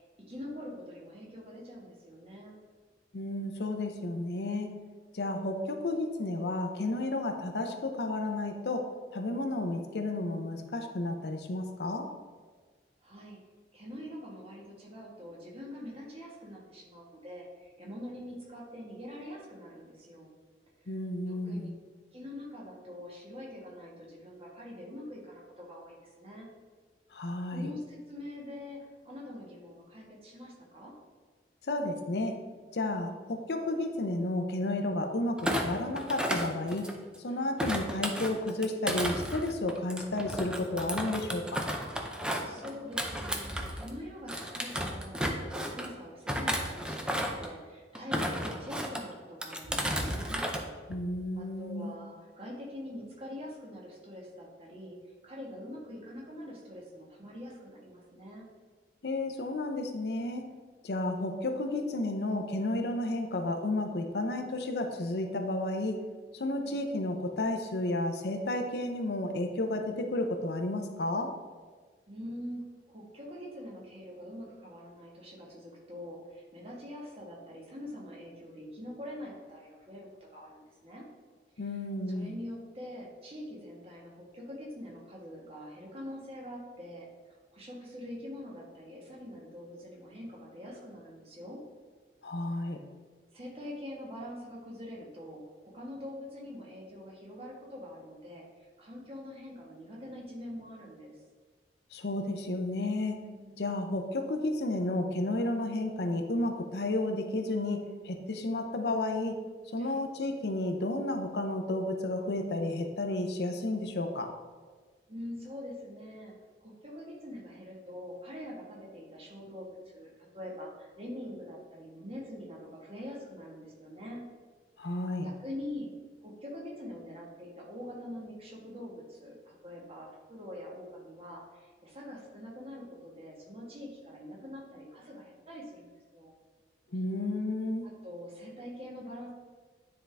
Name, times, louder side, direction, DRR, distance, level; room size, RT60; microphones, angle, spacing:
voice 1, 0.3-2.6 13.0-13.4 13.7-20.3 20.8-20.9 21.3-21.7 22.1-26.5 27.4-30.9 37.3-37.5 42.4-50.5 51.3-55.0 55.2-58.5 66.6-66.8 72.1-81.0 81.5-81.8 82.1-91.6 93.3-101.2 103.2-103.8 109.8-110.0 115.1-116.3 116.6-119.7 119.9-124.2 124.8-125.9 126.2-136.3 137.8-139.3, left 1 dB, 35° right, -3 dB, 1.5 m, -44 dB
voice 2, 3.1-4.7 5.1-12.1 20.9-21.7 27.1-27.7 31.6-32.4 32.7-36.9 37.2-41.6 50.9-52.0 59.0-60.4 60.8-66.0 66.3-71.3 81.6-82.3 92.2-92.8 101.9-103.2 103.6-109.4 109.7-114.3 124.8-125.3 136.9-137.9, left 2 dB, 65° left, 4 dB, 0.6 m, -32 dB
Thump thud, 35.4-37.2 37.6-43.9 44.3-45.9 46.3-47.5 47.9-49.0 49.4-50.6 50.9-51.3, equal, 5° right, 0.5 m, -33 dB
9.7 x 3.8 x 3.4 m, 1.5 s
head